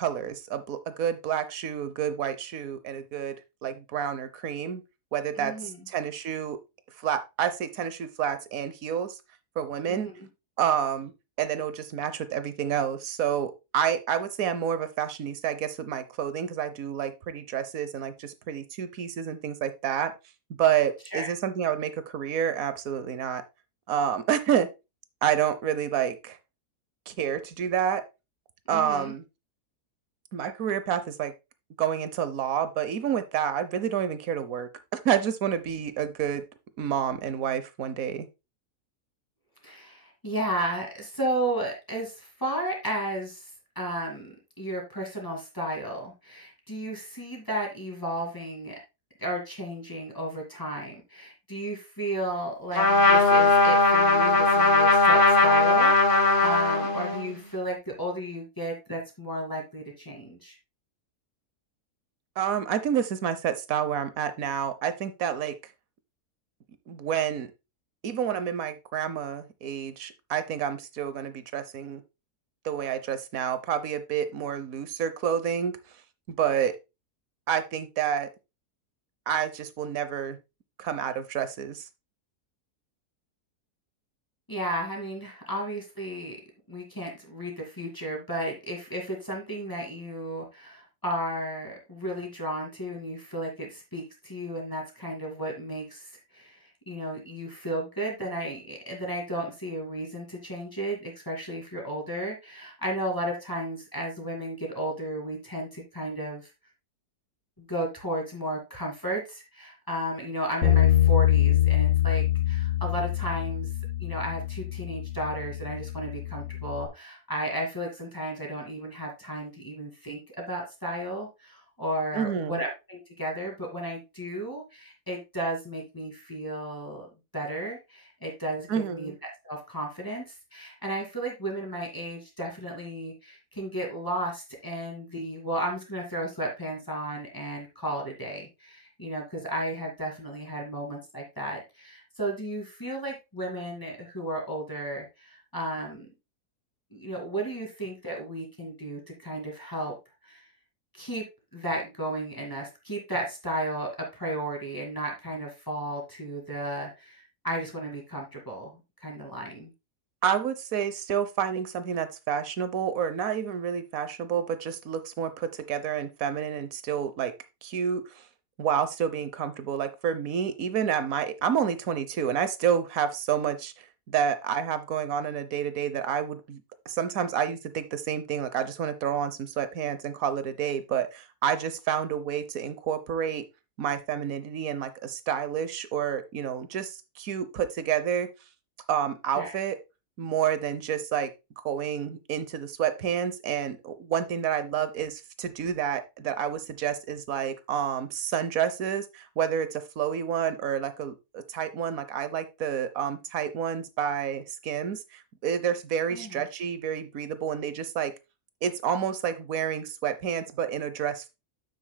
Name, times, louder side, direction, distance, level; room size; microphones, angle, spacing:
voice 1, 0.0-4.8 5.1-6.6 7.0-9.2 9.6-10.1 10.6-11.1 11.4-20.1 20.6-23.4 23.9-24.7 25.2-26.4 27.1-28.0 28.7-29.2 30.3-31.3 31.8-36.4 36.8-38.3 62.4-65.6 66.9-67.5 68.0-72.0 72.6-75.8 76.3-76.7 77.5-78.3 79.3-80.4 80.8-81.9 122.1-122.6 128.7-129.2 160.2-167.3 167.6-168.2 168.6-176.6 176.9-183.4 183.8-188.3 188.9-189.8 190.2-191.3 191.6-208.1 208.6-211.3, right 9 dB, 65° right, 1.2 m, -29 dB
voice 2, 5.4-5.9 9.9-10.3 21.1-21.3 28.7-29.1 39.6-43.5 43.8-48.8 49.2-60.6 84.5-86.4 86.7-106.5 107.6-113.7 114.0-129.1 129.4-146.1 146.9-150.0 150.2-150.5 150.9-159.7 189.4-189.5 206.1-206.4, right 1 dB, 15° left, 2.2 m, -34 dB
Trumpet, 52.7-57.3, left 3 dB, 35° left, 1.5 m, -19 dB
Bass guitar, 110.6-116.9, left 12 dB, 65° left, 1.6 m, -24 dB
9.1 x 7.8 x 2.2 m
omnidirectional pair, 1.7 m